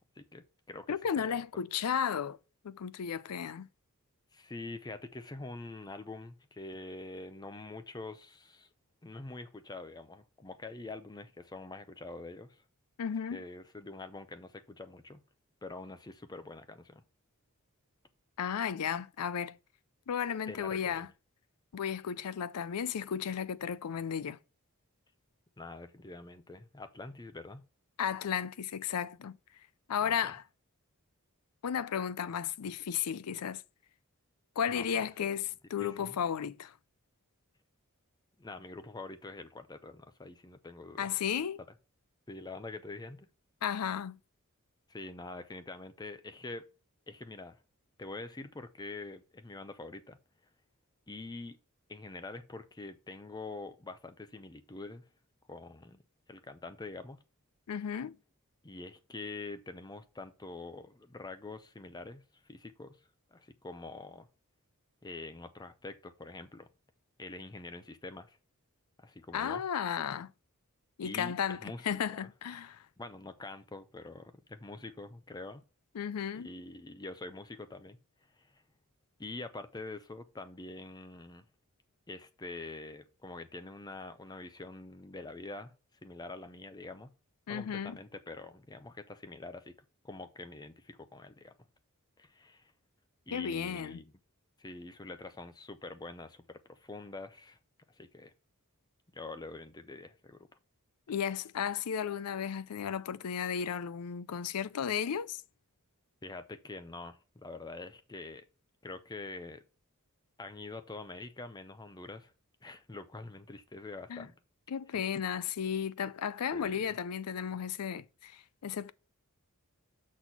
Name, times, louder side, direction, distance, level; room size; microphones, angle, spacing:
voice 1, 0.2-1.0 1.2-1.3 4.3-8.7 9.0-12.6 13.3-15.2 15.6-17.0 20.5-21.1 25.6-27.6 30.0-30.3 34.7-35.3 35.8-36.2 38.4-41.1 42.3-43.3 44.9-46.7 47.1-47.6 48.0-50.2 51.1-51.6 51.9-55.1 55.5-56.0 56.3-57.2 58.6-63.0 63.3-64.3 65.0-66.7 67.2-68.4 69.0-69.6 71.0-72.2 73.0-75.6 76.3-78.0 78.4-78.6 79.2-81.4 82.1-85.7 86.0-87.1 87.5-89.7 90.0-91.5 92.2-92.7 93.3-94.1 94.6-97.6 97.9-98.3 99.1-100.5 106.2-108.5 108.8-109.6 110.4-112.3 112.6-114.3 116.5-116.9, left 2 dB, 20° left, 0.6 m, -45 dB
voice 2, 0.9-2.4 2.6-3.7 13.0-13.4 18.4-19.6 20.1-21.1 21.7-24.4 28.0-29.4 29.9-30.4 31.6-33.6 34.6-36.7 41.0-41.6 43.6-44.2 57.7-58.1 69.3-70.3 71.0-72.8 75.9-76.5 87.5-88.0 93.3-94.0 101.1-105.4 114.1-114.3 114.7-118.9, left 8 dB, 85° left, 0.5 m, -34 dB
6.3 x 4.0 x 5.7 m
head